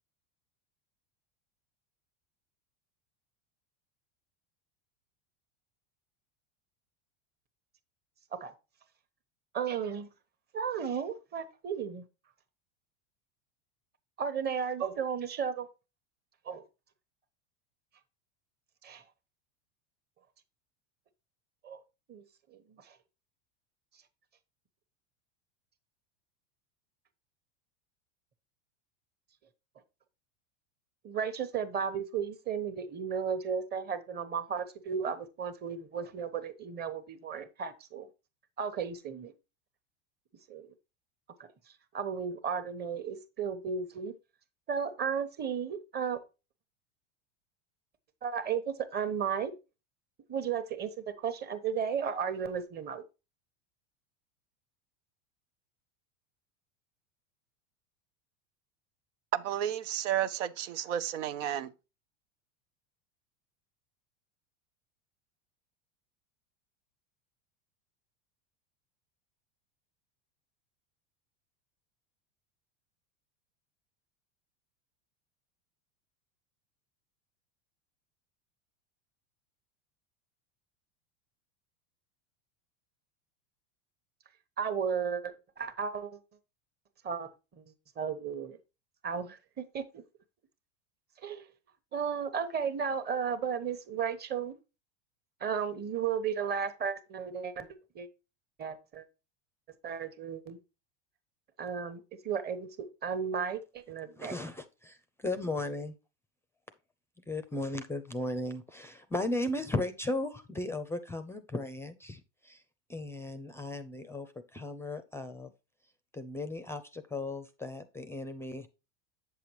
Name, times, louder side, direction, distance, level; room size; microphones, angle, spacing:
voice 1, 9.5-10.1 10.5-12.0 14.2-15.7 16.5-16.6 18.8-19.0 21.6-21.8 22.1-22.2 22.5-22.6 22.9-23.0 31.0-38.1 38.6-39.3 40.5-40.7 41.9-44.1 44.7-46.2 48.2-49.5 50.3-53.0 84.6-86.2 87.0-87.3 87.6-87.7 88.0-88.6 89.0-90.0 91.2-91.5 91.9-94.5 95.4-97.7 97.9-98.1 98.6-99.0 99.8-100.6 101.6-104.4, right 7 dB, 30° right, 1.0 m, -34 dB
voice 2, 59.3-61.7, right 10 dB, 90° right, 0.8 m, -32 dB
voice 3, 104.2-105.9 107.3-112.6 112.9-115.5 116.1-118.7, left 2 dB, 5° left, 0.5 m, -36 dB
8.3 x 6.8 x 3.0 m
supercardioid pair, 130°, 36 cm